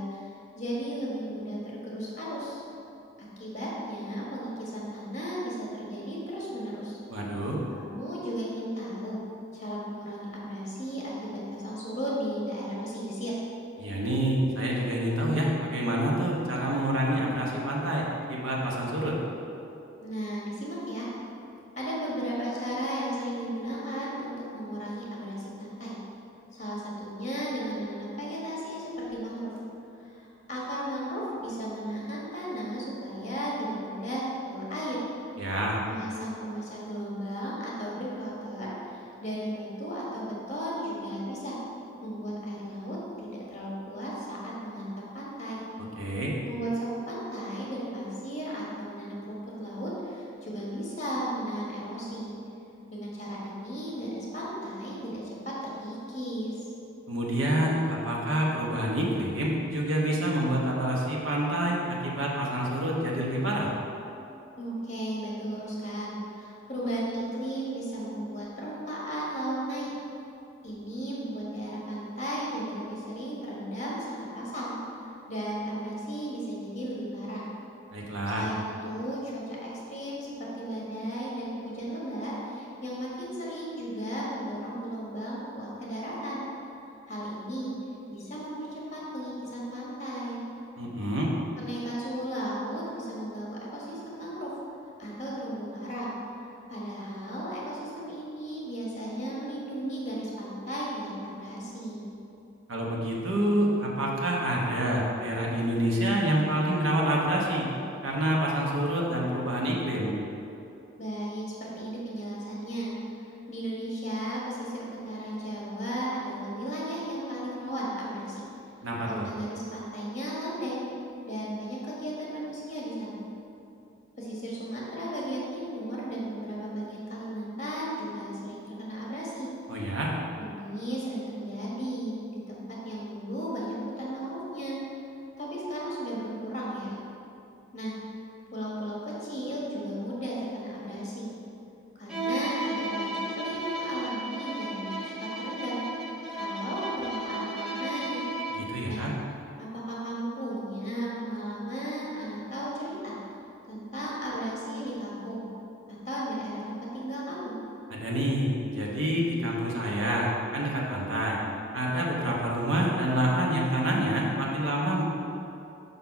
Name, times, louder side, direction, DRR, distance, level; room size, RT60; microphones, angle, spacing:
voice 1, 0.0-2.6 3.2-7.0 7.7-9.2 9.5-13.4 20.0-21.1 21.7-25.9 26.5-29.5 30.0-35.0 35.8-41.6 42.0-45.6 46.5-52.3 52.9-56.6 64.6-69.9 70.6-74.1 74.3-74.8 75.3-77.5 78.4-86.4 87.1-87.7 88.1-90.4 91.6-94.5 95.0-96.2 96.7-102.1 111.0-118.4 119.0-120.8 121.3-123.2 124.2-129.5 130.4-132.2 132.5-135.0 135.4-137.0 137.7-138.0 138.5-141.3 142.0-145.8 146.3-148.2 148.9-149.1 149.6-153.1 153.7-155.5 156.0-157.5, equal, 35° left, -5 dB, 1.5 m, -35 dB
voice 2, 7.1-7.6 13.8-19.2 35.4-35.8 46.0-46.3 57.1-63.7 77.9-78.4 90.8-91.3 102.7-107.7 108.0-110.1 118.8-119.3 129.7-130.1 148.5-149.1 157.9-161.4 161.7-165.0, right 1 dB, 90° right, -2 dB, 1.1 m, -27 dB
Bowed string instrument, 142.1-148.8, right 1 dB, 5° right, 0.6 m, -34 dB
5.5 x 4.0 x 5.8 m, 2.7 s
head